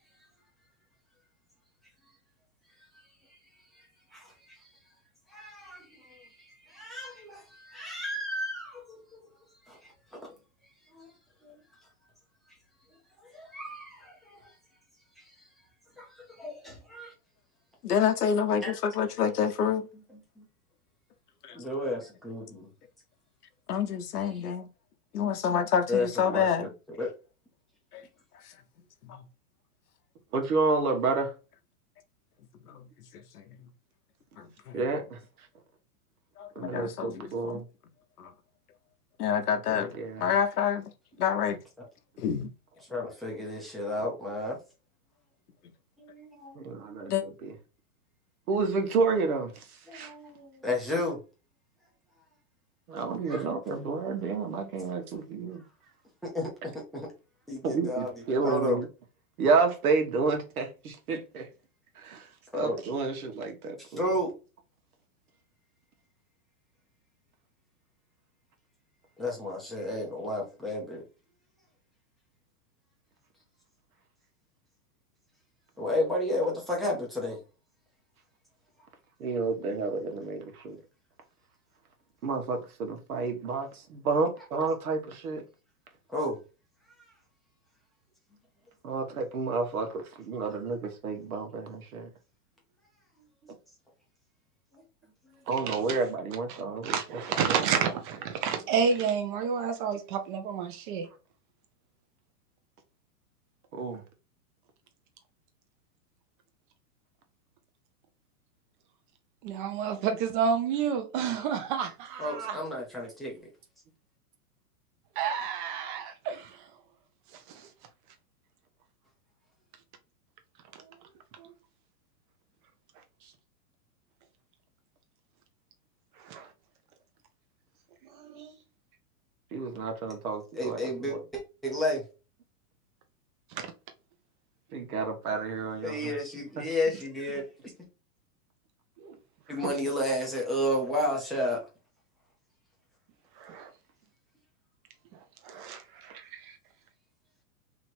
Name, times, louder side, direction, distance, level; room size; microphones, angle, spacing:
voice 1, 3.7-4.7 5.3-9.3 9.7-10.4 10.9-11.1 11.4-11.6 13.2-14.5 15.2-15.3 16.0-17.1 18.6-18.7 20.1-20.4 21.5-22.7 24.2-24.5 25.9-27.1 42.9-44.6 46.0-46.7 49.9-51.2 53.3-53.4 56.2-57.1 57.5-58.8 62.5-62.8 63.8-64.3 69.2-71.1 75.8-77.4 86.1-86.4 94.7-94.8 95.3-95.4 112.2-113.5 130.5-132.0 135.8-137.4 139.5-141.6, left 1 dB, ahead, 0.5 m, -33 dB
voice 2, 17.8-19.8 21.4-21.6 23.7-24.7 25.1-26.7 27.9-28.0 29.0-29.2 32.7-32.9 33.1-33.4 34.4-34.8 36.4-37.6 38.2-38.3 39.2-40.8 41.2-41.6 42.2-42.5 47.1-47.2, left 8 dB, 90° left, 0.9 m, -28 dB
voice 3, 30.3-31.3 34.7-35.2 36.5-37.7 39.7-40.4 46.5-47.5 48.5-50.1 52.9-55.6 57.6-58.9 59.4-61.5 61.9-64.0 79.2-80.8 82.2-85.4 88.8-92.1 95.5-97.0 97.4-97.8 103.7-104.0 123.2-123.3 129.5-131.2 134.7-136.2, right 4 dB, 75° right, 1.5 m, -30 dB
voice 4, 95.5-96.0 96.5-101.1 109.4-112.6 115.2-116.7 117.3-117.7 120.7-120.9 121.4-121.5 126.2-126.5 128.0-128.5 133.5-133.7 139.0-139.2 143.4-143.7 145.1-146.6, right 6 dB, 35° right, 0.8 m, -31 dB
3.1 x 3.0 x 4.2 m
hypercardioid pair, 150°, 45 cm